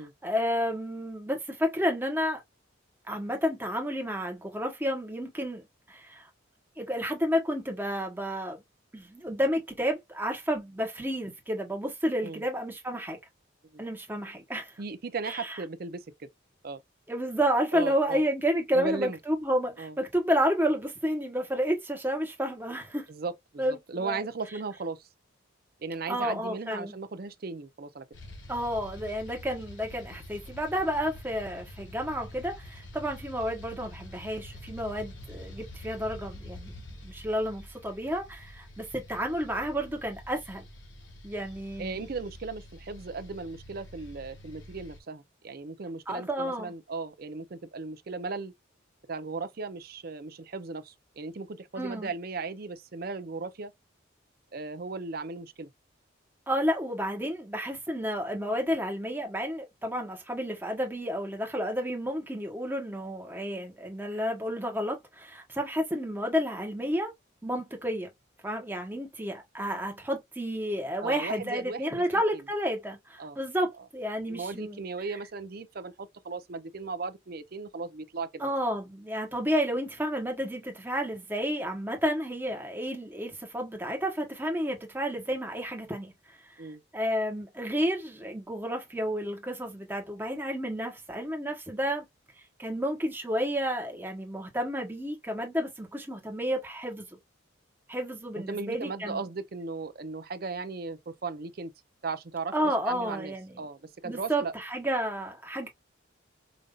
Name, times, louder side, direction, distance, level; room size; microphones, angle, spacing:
voice 1, 0.0-2.4 3.1-6.2 6.8-8.6 8.9-13.2 13.8-14.7 15.2-15.6 17.1-23.0 23.6-24.2 26.1-27.0 28.5-36.7 37.0-40.7 41.2-42.1 46.1-46.7 51.8-52.1 56.5-67.1 67.4-68.1 68.4-74.8 78.4-86.4 86.9-92.0 92.6-97.1 97.9-99.2 102.5-103.5 104.0-105.7, equal, 10° right, 1.0 m, -31 dB
voice 2, 14.8-16.3 16.6-16.8 17.7-18.2 18.7-19.2 19.8-20.0 23.1-25.1 25.8-28.1 41.8-48.5 49.1-53.7 54.5-55.7 71.0-72.4 73.2-73.4 74.3-78.5 86.6-86.8 98.4-101.7 102.0-102.5 102.9-104.5, right 4 dB, 45° right, 0.5 m, -37 dB
sound 1, 28.1-45.0, left 1 dB, 65° left, 1.6 m, -46 dB
5.1 x 2.6 x 2.3 m
head